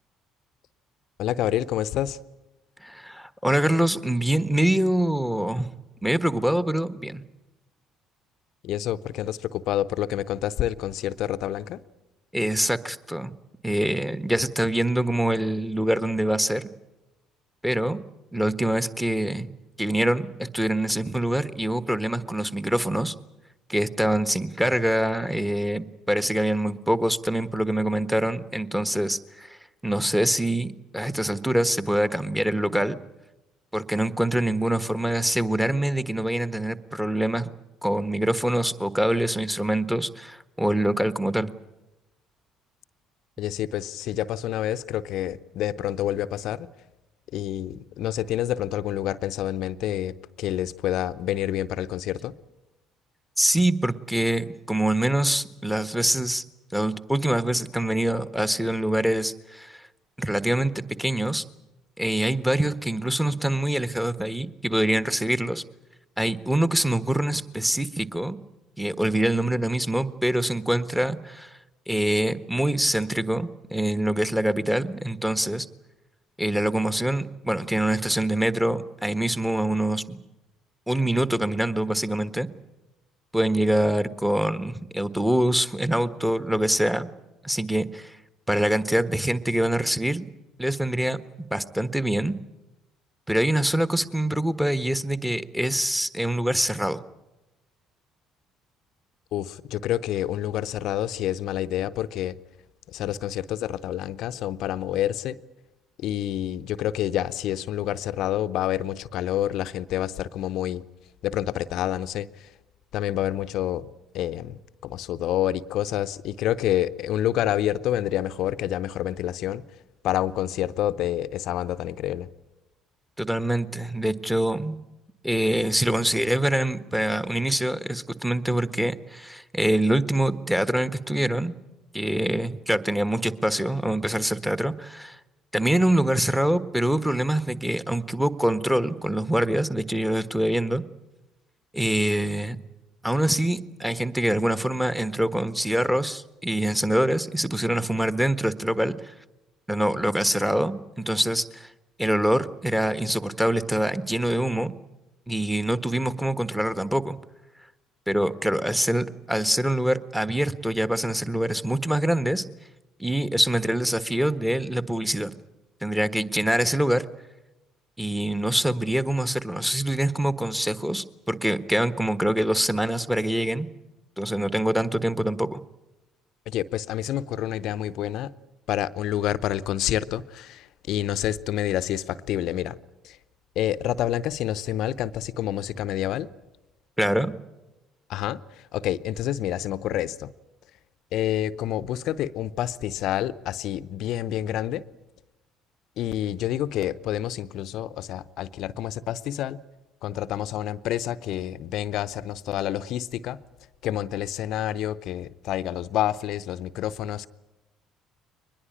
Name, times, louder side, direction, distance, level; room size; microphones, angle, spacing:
voice 1, 1.2-2.2 8.6-11.8 43.4-46.7 47.3-52.3 99.3-102.4 102.9-105.4 106.0-110.8 111.2-112.5 112.9-113.9 114.1-119.7 120.0-122.3 176.5-178.3 178.7-182.8 183.0-183.2 183.6-186.3 188.1-190.3 191.1-194.9 196.0-199.6 200.0-203.4 203.8-207.3, left 12 dB, 60° left, 0.7 m, -28 dB
voice 2, 2.8-5.7 6.0-7.2 12.3-13.3 13.6-16.7 17.6-18.0 18.3-23.1 23.7-29.6 29.8-33.0 33.7-37.5 37.8-41.5 53.4-56.4 56.7-59.8 60.2-61.4 62.0-65.6 66.2-68.4 68.8-71.6 71.9-75.7 76.4-80.2 80.9-82.5 83.3-87.1 87.4-88.1 88.5-90.3 90.6-92.3 93.3-97.0 123.2-124.8 125.2-131.5 131.9-135.2 135.5-140.8 141.7-142.6 143.0-149.1 149.7-151.7 152.0-154.7 155.3-157.2 158.1-162.4 163.0-165.3 165.8-167.0 168.0-173.7 174.2-175.6 187.0-187.3, right 1 dB, 5° right, 1.4 m, -25 dB
23.0 x 21.0 x 8.7 m
figure-of-eight pair, 50°, 0 cm